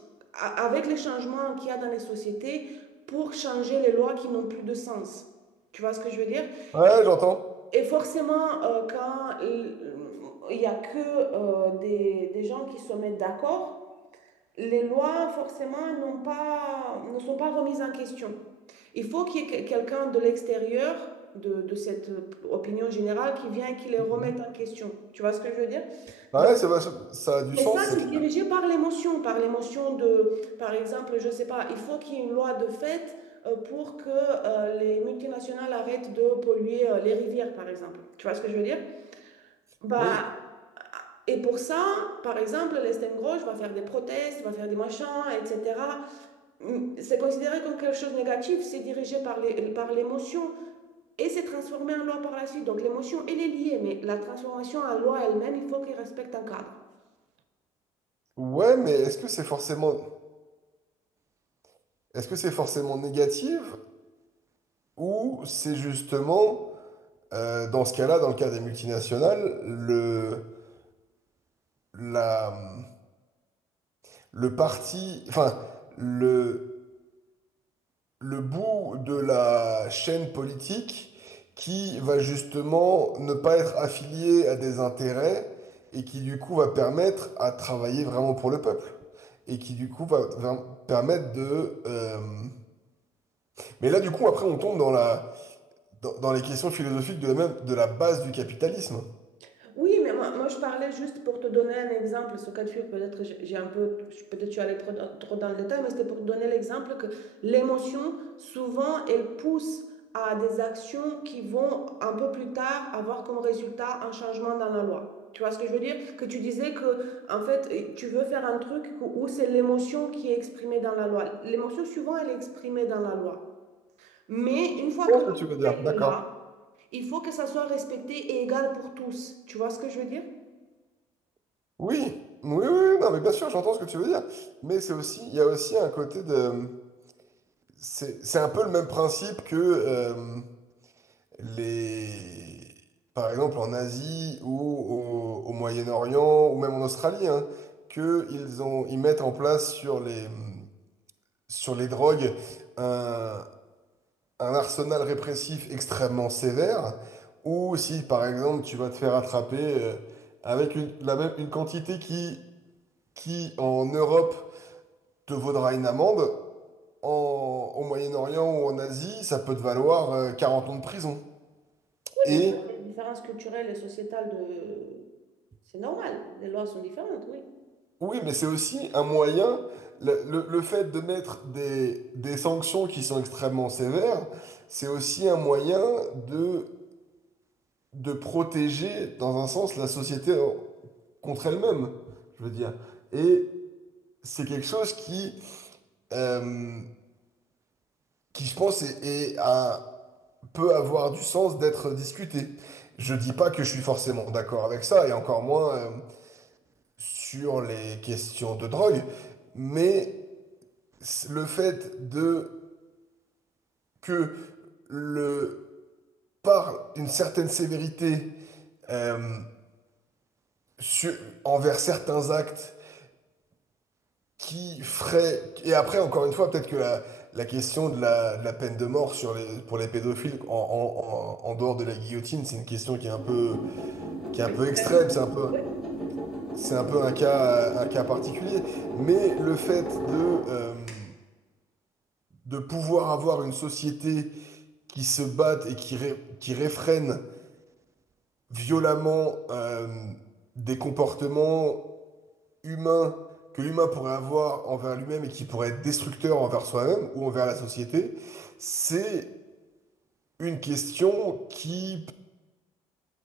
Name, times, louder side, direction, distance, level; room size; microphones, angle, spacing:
voice 1, 0.3-2.8 3.1-5.2 5.7-6.8 7.7-13.8 14.6-18.4 18.7-21.1 21.3-26.5 27.5-33.1 33.4-38.9 39.2-39.3 39.8-40.4 40.8-46.3 46.6-50.6 51.2-56.7 99.4-104.0 104.3-109.8 110.1-115.1 115.3-123.4 124.3-125.3 125.6-126.2 126.9-130.3 172.2-175.0 175.7-177.5 234.5-235.0 235.5-235.6, right 7 dB, 80° right, 0.5 m, -29 dB
voice 2, 6.7-7.4 24.2-24.3 26.3-28.0 40.0-40.2 58.4-60.1 62.1-63.8 65.0-66.6 67.3-70.4 71.9-72.9 74.3-75.7 76.0-76.6 78.2-85.5 85.9-92.5 93.6-95.5 96.0-99.1 125.1-126.2 131.8-132.2 132.4-136.7 137.8-140.4 141.4-142.7 143.2-150.7 151.5-153.5 154.4-160.0 160.4-162.4 163.2-164.7 165.3-166.4 167.0-171.2 172.3-172.5 178.0-186.7 187.9-190.6 191.2-191.9 192.4-192.8 193.1-193.5 194.2-195.7 196.1-196.9 198.3-199.8 200.5-206.0 207.0-210.1 211.0-212.5 214.0-214.5 214.9-215.6 216.4-218.6 218.9-219.4 220.8-223.1 224.4-234.0 234.3-235.5 236.5-241.1 242.5-244.6 244.9-247.2 248.5-250.2 250.6-251.8 252.6-253.2 253.5-259.3 260.4-262.1, right 5 dB, 25° right, 0.3 m, -26 dB
sound 1, 233.2-240.9, right 1 dB, 5° right, 1.7 m, -33 dB
7.6 x 3.0 x 4.0 m
cardioid pair, 90°, 12 cm